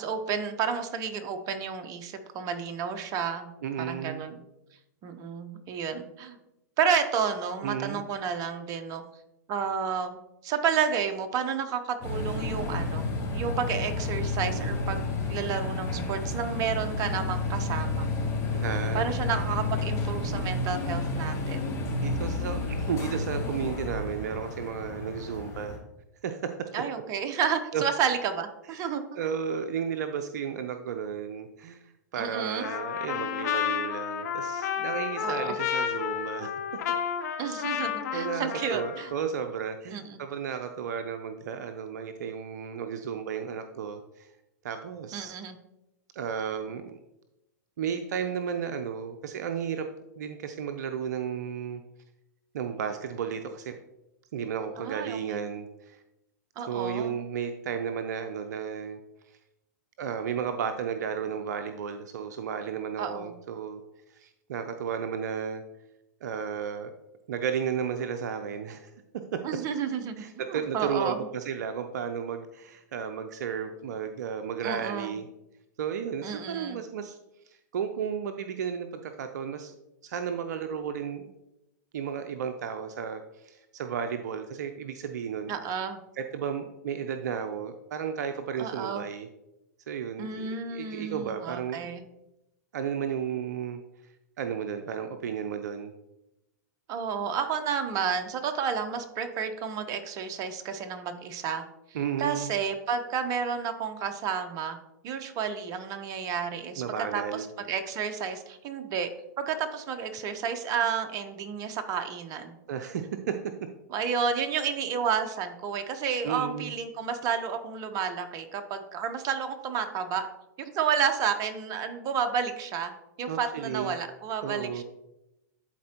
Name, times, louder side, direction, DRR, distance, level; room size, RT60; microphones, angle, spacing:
voice 1, 0.0-3.5 3.8-4.4 5.0-6.4 6.8-9.0 9.5-13.1 13.3-18.1 18.9-21.7 26.7-29.2 32.2-32.7 35.2-35.6 37.4-39.1 39.9-40.2 45.1-45.6 54.8-55.5 56.6-57.1 63.0-63.3 69.4-71.2 74.6-75.2 76.2-76.8 85.5-86.0 88.6-89.0 90.2-92.0 96.9-101.6 102.2-104.8 105.0-106.8 107.1-109.1 109.4-112.6 113.9-120.3 120.6-124.8, right 7 dB, 35° right, 7 dB, 0.9 m, -31 dB
voice 2, 3.6-4.3 7.6-8.0 18.5-19.0 22.0-25.8 26.2-26.7 27.7-27.8 28.7-28.9 29.2-36.5 37.6-37.8 38.1-44.3 44.6-45.3 46.1-47.0 47.8-49.9 50.2-51.8 52.5-53.8 54.3-56.0 56.7-59.0 60.0-63.8 64.1-65.6 66.2-66.9 67.3-68.9 69.3-69.4 70.2-75.3 75.8-77.2 77.5-79.7 80.0-81.3 81.9-85.5 86.2-89.3 89.9-91.9 92.7-93.8 94.4-95.9 101.9-102.5 106.8-107.5 112.7-113.4 116.2-116.7 123.3-124.0 124.4-124.8, right 7 dB, 65° right, 7 dB, 0.6 m, -33 dB
sound 1, 12.0-25.8, left 2 dB, 25° left, 2.4 m, -31 dB
Trumpet, 32.6-39.2, left 8 dB, 60° left, 0.8 m, -31 dB
11.5 x 4.3 x 2.9 m, 0.91 s
hypercardioid pair, 115°, 10 cm